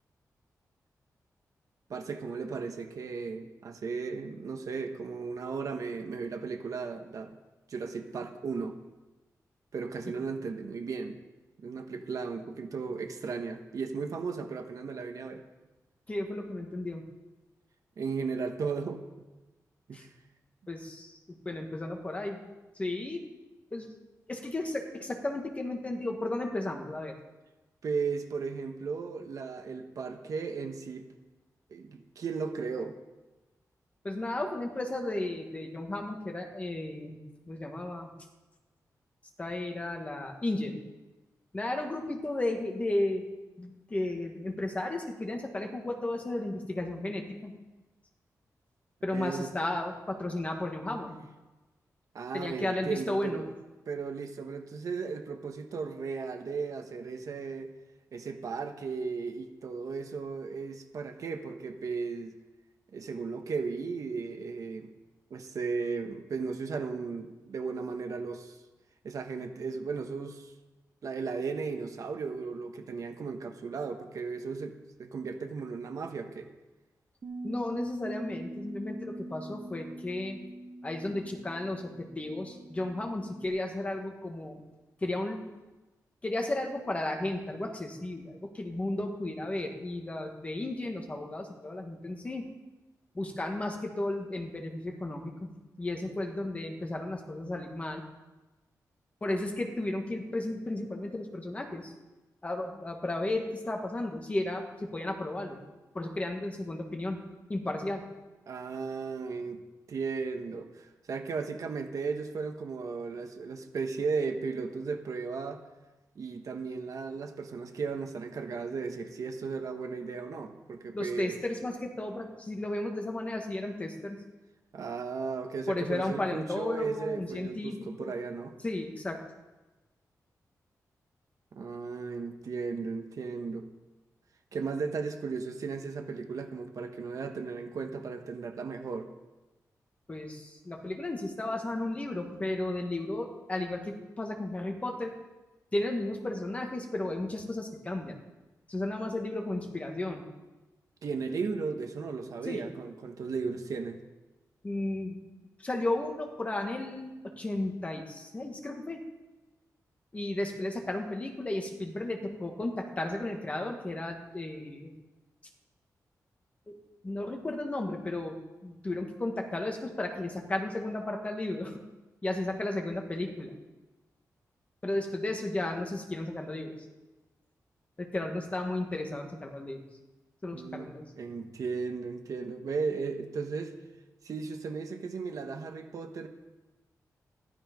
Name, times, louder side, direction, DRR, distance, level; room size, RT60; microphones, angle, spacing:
voice 1, 1.9-7.3 7.7-8.8 9.7-11.2 11.6-15.4 18.0-19.3 19.9-20.1 27.8-31.1 31.7-33.0 49.1-49.5 52.1-53.5 53.9-57.7 58.1-62.4 62.9-64.9 65.3-68.6 69.0-70.5 71.0-76.5 108.5-109.6 109.9-115.6 116.1-121.4 124.7-128.5 131.5-133.7 134.5-139.1 151.0-154.0 180.5-183.7 184.2-186.3, right 5 dB, 60° right, 6 dB, 1.3 m, -35 dB
voice 2, 16.1-17.1 19.9-20.1 20.7-22.4 22.8-23.2 23.7-23.9 24.3-27.1 34.0-37.2 37.5-38.1 39.4-40.8 41.5-43.3 43.6-47.5 49.0-51.2 52.3-53.4 77.4-80.4 80.8-84.6 85.0-85.4 86.2-92.5 93.1-95.5 95.8-98.0 99.2-101.9 102.4-105.6 105.9-107.2 107.5-108.0 120.9-124.2 125.7-128.1 128.6-129.2 140.1-145.1 145.7-148.2 148.7-150.2 152.4-152.7 154.6-155.2 155.6-159.0 160.1-164.9 166.7-171.8 172.2-173.5 174.8-176.7 178.0-179.8 180.4-181.0, left 2 dB, 20° left, 3 dB, 1.7 m, -34 dB
Bass guitar, 77.2-83.5, right 1 dB, 45° right, 1.9 m, -43 dB
14.5 x 12.5 x 5.3 m, 1.1 s
wide cardioid pair, 165°, 6 cm